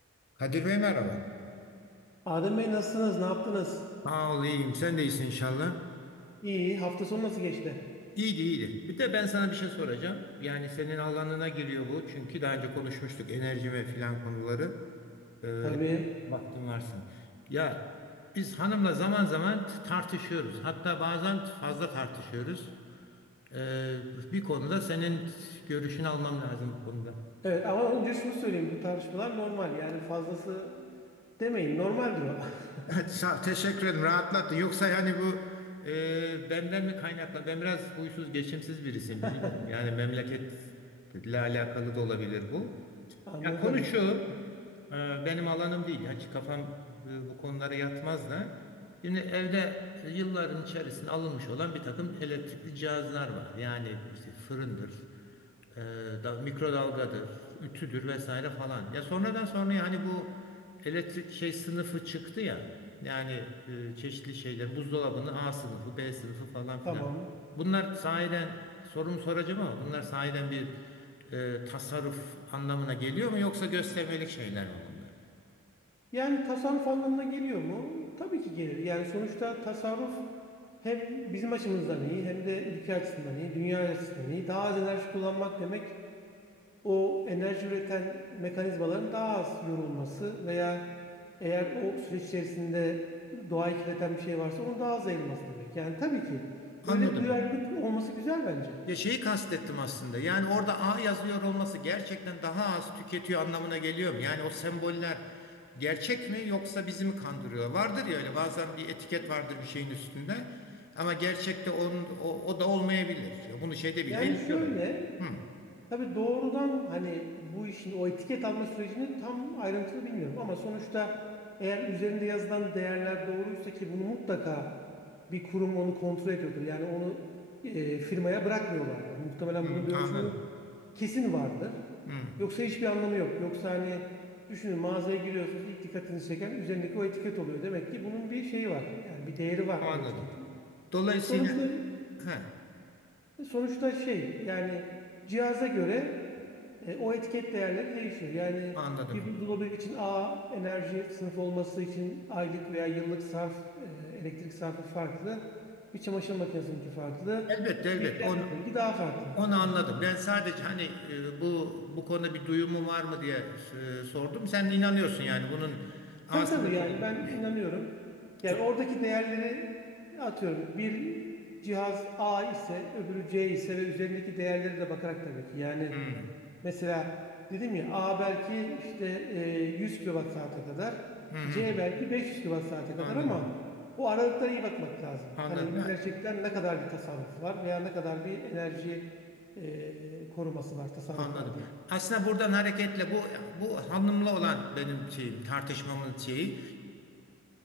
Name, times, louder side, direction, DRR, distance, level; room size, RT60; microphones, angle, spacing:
voice 1, 0.4-1.2 4.0-5.8 8.2-14.8 15.4-15.8 16.3-17.2 17.5-17.9 18.3-22.7 23.5-27.2 32.9-35.5 35.8-40.5 41.1-42.8 43.4-44.3 44.9-46.7 47.0-48.6 49.0-55.0 55.8-60.3 60.8-62.7 63.0-67.0 67.5-68.6 68.9-70.8 71.3-75.1 96.8-97.3 98.9-105.2 105.7-110.6 111.0-114.7 115.2-115.4 129.6-130.3 132.1-132.4 139.8-140.2 140.9-141.5 142.2-142.5 148.8-149.2 157.5-158.5 159.4-167.4 175.9-176.3 181.3-181.7 183.0-183.4 185.4-185.9 191.1-191.5 191.9-196.8, left 3 dB, 45° left, 9 dB, 0.7 m, -33 dB
voice 2, 2.3-3.8 6.4-7.8 15.6-16.1 27.4-30.9 31.4-32.9 39.2-39.7 43.3-43.8 66.8-67.3 76.1-80.2 80.8-85.9 86.8-90.9 91.4-96.4 96.9-98.8 109.2-109.3 114.1-115.1 115.9-121.2 121.6-124.7 125.3-127.2 127.6-130.3 131.0-131.8 132.4-134.0 134.5-140.1 140.3-140.4 141.3-141.8 143.4-144.9 145.3-146.2 146.8-148.8 149.1-155.5 155.9-157.5 158.0-159.7 166.3-167.9 168.4-169.7 170.1-176.0 176.6-177.2 177.5-181.0 181.4-183.5 184.0-189.0 189.6-191.7, left 1 dB, 15° left, 2 dB, 0.7 m, -33 dB
16.0 x 7.7 x 7.9 m, 2.6 s
head